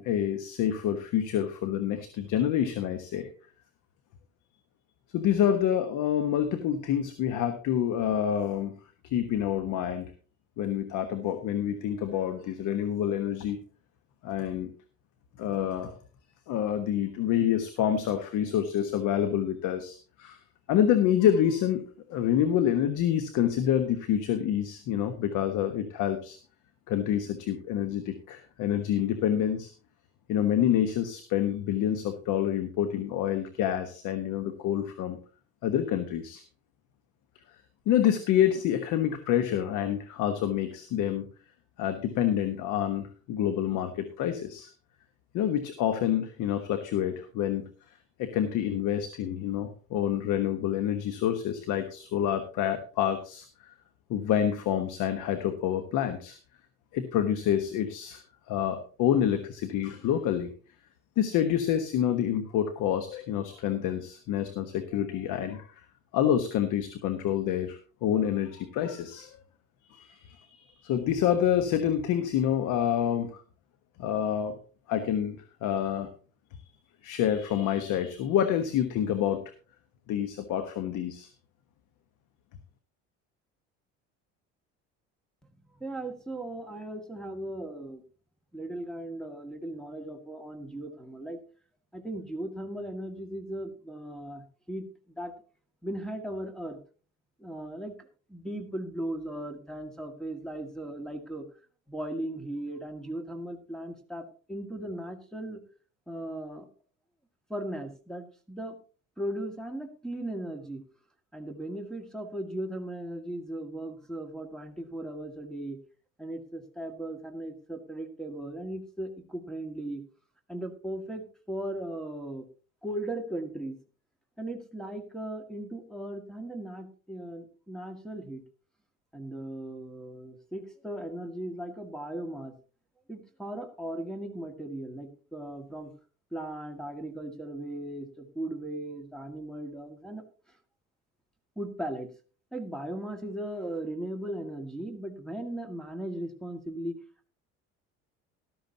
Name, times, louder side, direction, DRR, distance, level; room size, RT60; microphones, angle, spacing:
voice 1, 0.0-3.3 5.1-8.8 9.0-10.1 10.6-13.6 14.2-14.7 15.4-15.9 16.5-20.4 20.7-21.8 22.1-26.4 26.9-29.7 30.3-35.2 35.6-36.4 37.9-41.3 41.8-44.7 45.3-47.7 48.2-53.7 54.1-56.4 56.9-60.5 61.2-65.7 66.1-69.3 69.9-73.4 74.0-74.6 74.9-76.1 77.0-79.4 80.1-81.3, left 10 dB, 65° left, 9 dB, 1.3 m, -27 dB
voice 2, 85.4-88.0 88.5-91.4 91.9-94.9 95.2-95.3 95.8-96.8 97.4-98.0 98.3-101.5 101.9-105.6 106.1-106.7 107.5-108.8 109.2-110.8 111.3-115.8 116.2-120.0 120.5-122.5 122.8-123.8 124.4-128.4 129.1-132.5 133.1-135.9 136.3-140.2 141.6-142.1 142.5-147.0, right 1 dB, ahead, 1 dB, 2.0 m, -37 dB
13.5 x 12.5 x 2.8 m, 0.37 s
supercardioid pair, 90°, 33 cm